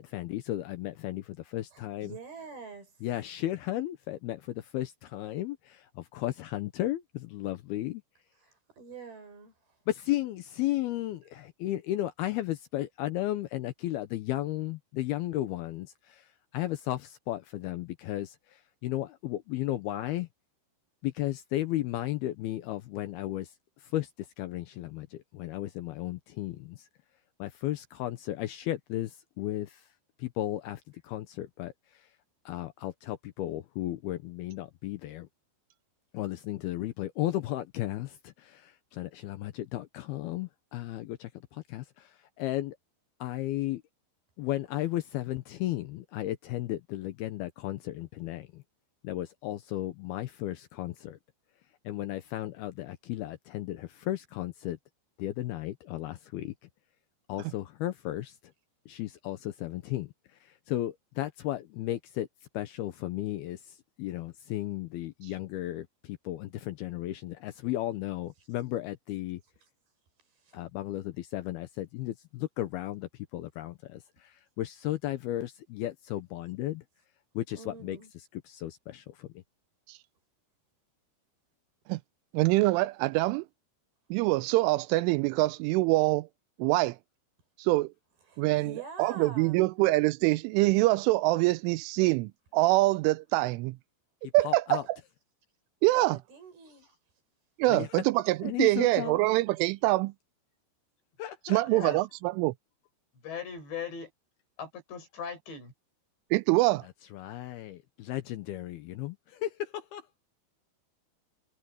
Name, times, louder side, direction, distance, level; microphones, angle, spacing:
voice 1, 0.0-2.1 3.0-8.0 9.9-16.2 16.5-18.4 18.8-20.3 21.0-23.5 23.9-24.1 24.4-26.9 27.4-29.8 30.2-31.7 32.5-35.3 36.1-42.1 42.4-42.8 43.2-43.8 44.4-48.6 49.0-51.2 51.9-54.8 55.2-56.5 57.3-58.3 58.9-60.1 60.7-62.3 62.5-63.6 64.0-69.4 70.5-76.8 77.4-78.0 78.5-79.3 94.4-94.8 97.7-97.9 98.4-99.2 101.2-102.0 107.1-110.0, left 14 dB, 85° left, 2.3 m, -34 dB
voice 2, 1.7-2.9 8.4-9.5 70.4-70.6 77.5-78.1 88.3-89.6 95.9-97.0, right 5 dB, 55° right, 6.5 m, -46 dB
voice 3, 82.3-83.4 84.1-86.3 86.6-87.0 87.6-87.9 88.4-93.8 94.2-94.8 95.8-96.2 97.6-100.1 101.5-102.5 106.3-106.8, right 20 dB, 85° right, 3.2 m, -25 dB
voice 4, 101.7-102.0 103.2-104.1 104.6-105.7, left 6 dB, 65° left, 9.5 m, -39 dB
omnidirectional pair, 5.5 m